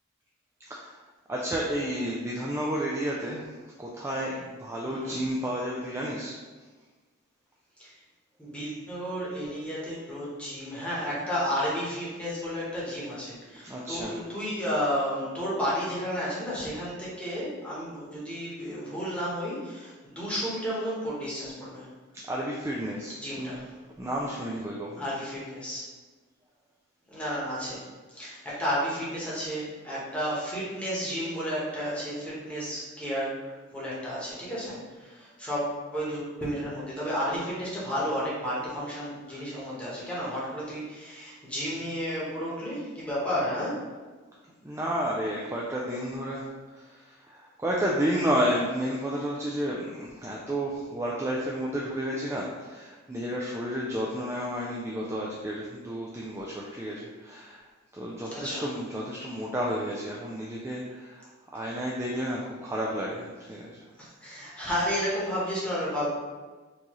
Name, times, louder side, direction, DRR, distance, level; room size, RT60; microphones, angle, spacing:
voice 1, 1.3-3.5 3.8-6.3 13.6-14.2 22.3-23.6 24.0-25.1 39.3-39.5 44.6-46.5 46.7-57.6 57.9-63.8 64.4-64.6, equal, 15° right, -3 dB, 0.3 m, -31 dB
voice 2, 4.8-5.2 7.8-7.9 8.4-21.9 23.2-23.7 25.0-25.9 27.1-27.8 28.1-35.6 35.9-43.8 58.3-58.7 64.0-66.1, equal, 5° left, -8 dB, 1.1 m, -32 dB
4.5 x 2.7 x 3.0 m, 1.3 s
head